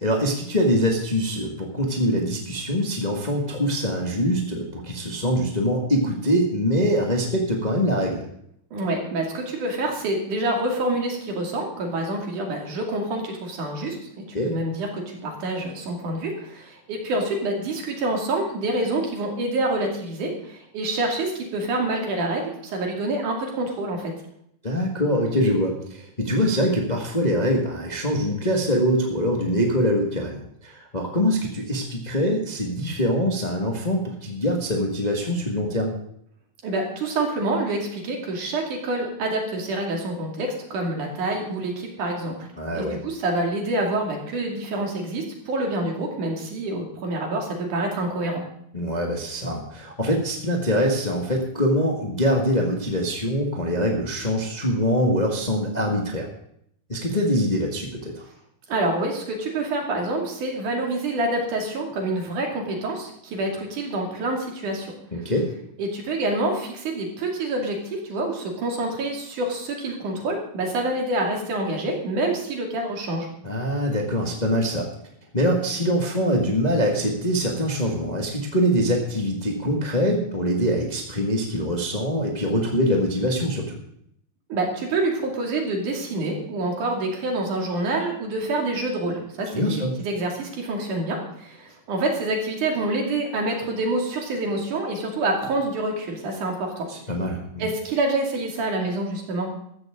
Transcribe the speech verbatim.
Alors, est-ce que tu as des astuces pour continuer la discussion si l'enfant trouve ça injuste, pour qu'il se sente justement écouté, mais respecte quand même la règle? Ouais, bah, ce que tu peux faire, c'est déjà reformuler ce qu'il ressent, comme par exemple lui dire bah, je comprends que tu trouves ça injuste, et tu peux Ok. même dire que tu partages son point de vue. Et puis ensuite, bah, discuter ensemble des raisons qui vont aider à relativiser et chercher ce qu'il peut faire malgré la règle. Ça va lui donner un peu de contrôle en fait. D'accord, ok, je vois. Mais tu vois, c'est vrai que parfois les règles, bah, elles changent d'une classe à l'autre ou alors d'une école à l'autre carrément. Alors, comment est-ce que tu expliquerais ces différences à un enfant pour qu'il garde sa motivation sur le long terme? Eh ben, tout simplement lui expliquer que chaque école adapte ses règles à son contexte, comme la taille ou l'équipe par exemple. Ouais, Et du ouais. coup, ça va l'aider à voir bah, que les différences existent pour le bien du groupe, même si au premier abord, ça peut paraître incohérent. Ouais, bah c'est ça. En fait, ce qui m'intéresse, c'est en fait comment garder la motivation quand les règles changent souvent ou alors semblent arbitraires. Est-ce que tu as des idées là-dessus peut-être? Alors oui, ce que tu peux faire par exemple, c'est valoriser l'adaptation comme une vraie compétence qui va être utile dans plein de situations. Ok. Et tu peux également fixer des petits objectifs, tu vois, ou se concentrer sur ce qu'il contrôle. Bah, ça va l'aider à rester engagé, même si le cadre change. Ah, d'accord, c'est pas mal ça. Mais alors, si l'enfant a du mal à accepter certains changements, est-ce que tu connais des activités concrètes pour l'aider à exprimer ce qu'il ressent et puis retrouver de la motivation surtout? Bah, tu peux lui proposer de dessiner ou encore d'écrire dans un journal ou de faire des jeux de rôle. Ça, C'est c'est bien des ça. petits exercices qui fonctionnent bien. En fait, ces activités elles vont l'aider à mettre des mots sur ses émotions et surtout à prendre du recul. Ça, c'est important. C'est pas mal. Est-ce qu'il a déjà essayé ça à la maison, justement?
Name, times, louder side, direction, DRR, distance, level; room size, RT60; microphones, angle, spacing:
voice 1, 0.0-8.2 14.3-14.5 24.6-35.9 42.6-43.0 48.7-56.3 56.9-58.2 65.1-65.5 73.4-74.9 75.3-83.8 89.5-90.0 96.9-97.7, equal, 20° left, 0 dB, 1.3 m, -24 dB
voice 2, 8.7-24.1 36.6-42.5 42.7-48.4 58.7-64.9 65.8-73.3 84.5-96.9 97.6-99.5, right 2 dB, 70° right, 1 dB, 4.0 m, -27 dB
15.0 x 13.5 x 3.8 m, 0.71 s
omnidirectional pair, 3.8 m